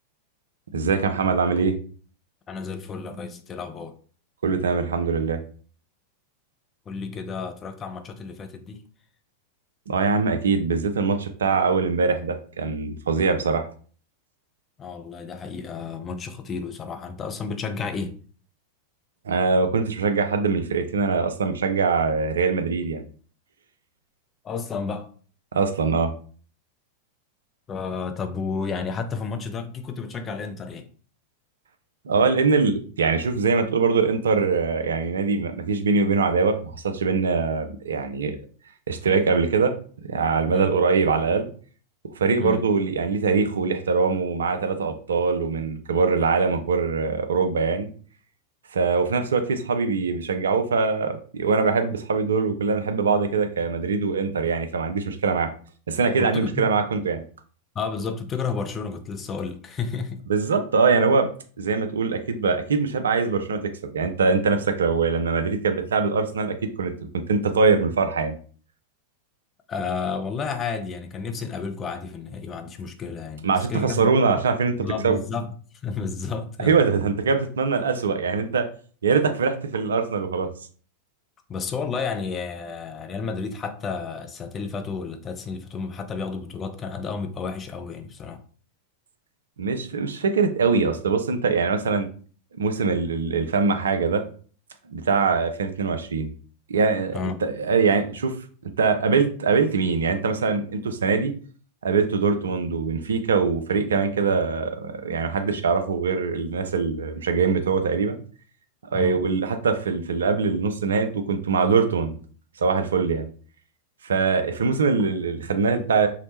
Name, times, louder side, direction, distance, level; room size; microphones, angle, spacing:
voice 1, 0.7-1.8 4.4-5.4 9.9-13.7 19.3-23.0 25.5-26.1 32.1-38.3 38.9-39.7 40.1-41.5 42.2-47.9 48.7-55.5 55.9-57.2 60.3-61.3 61.6-68.3 73.4-75.2 76.6-78.7 79.0-80.5 89.6-92.1 92.6-94.2 94.9-96.3 96.7-98.3 98.8-101.3 101.8-108.2 108.9-112.1 112.6-113.3 114.0-116.1, right 5 dB, 65° right, 0.4 m, -23 dB
voice 2, 2.5-3.9 6.9-8.8 14.8-18.1 24.4-25.1 27.7-30.9 40.5-40.7 42.4-42.6 56.2-56.7 57.8-60.2 69.7-74.1 74.8-75.5 75.8-76.8 81.5-88.4 97.1-97.4 108.9-109.2, left 5 dB, 25° left, 0.4 m, -31 dB
2.8 x 2.0 x 2.9 m
figure-of-eight pair, 90°, 0 cm